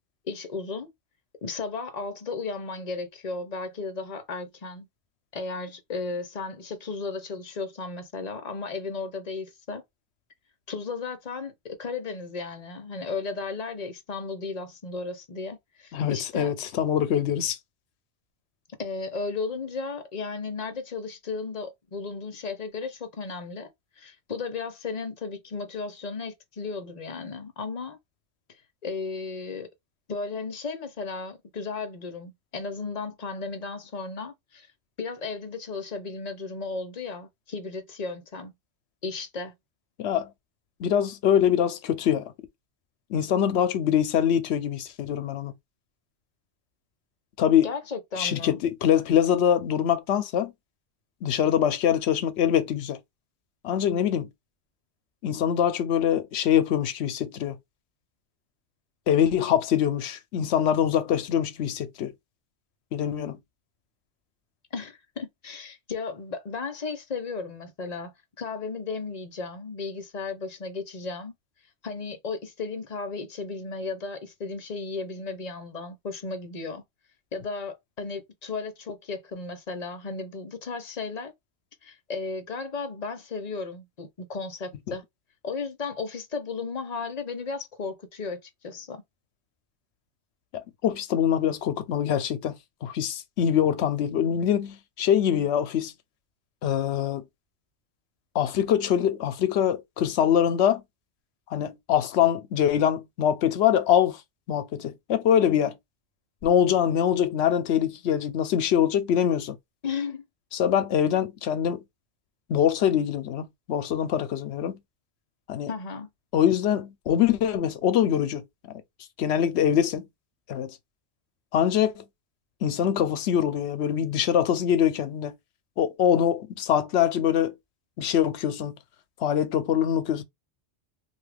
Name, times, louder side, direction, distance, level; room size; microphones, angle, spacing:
voice 1, 0.3-0.9 1.4-4.9 5.3-9.8 10.7-16.5 18.8-23.7 24.0-28.0 28.8-29.7 30.1-34.7 35.0-38.5 39.0-39.5 47.6-48.6 64.7-71.3 71.8-76.8 77.3-81.3 81.8-85.0 85.4-89.0 109.8-110.2 115.7-116.1, left 4 dB, 45° left, 0.6 m, -34 dB
voice 2, 15.9-17.6 40.0-40.3 40.8-42.3 43.1-45.5 47.4-47.7 48.2-50.5 51.2-53.0 53.6-54.3 55.2-57.5 59.1-62.1 62.9-63.4 90.5-95.9 96.6-97.2 98.3-100.8 101.5-104.2 104.5-105.7 106.4-109.6 110.5-111.8 112.5-114.8 115.5-115.7 116.3-118.4 119.2-120.0 120.5-120.8 121.5-122.0 122.6-125.3 125.8-127.5 128.0-128.8 129.2-130.2, left 9 dB, 75° left, 0.9 m, -24 dB
2.6 x 2.3 x 3.3 m
omnidirectional pair, 1.2 m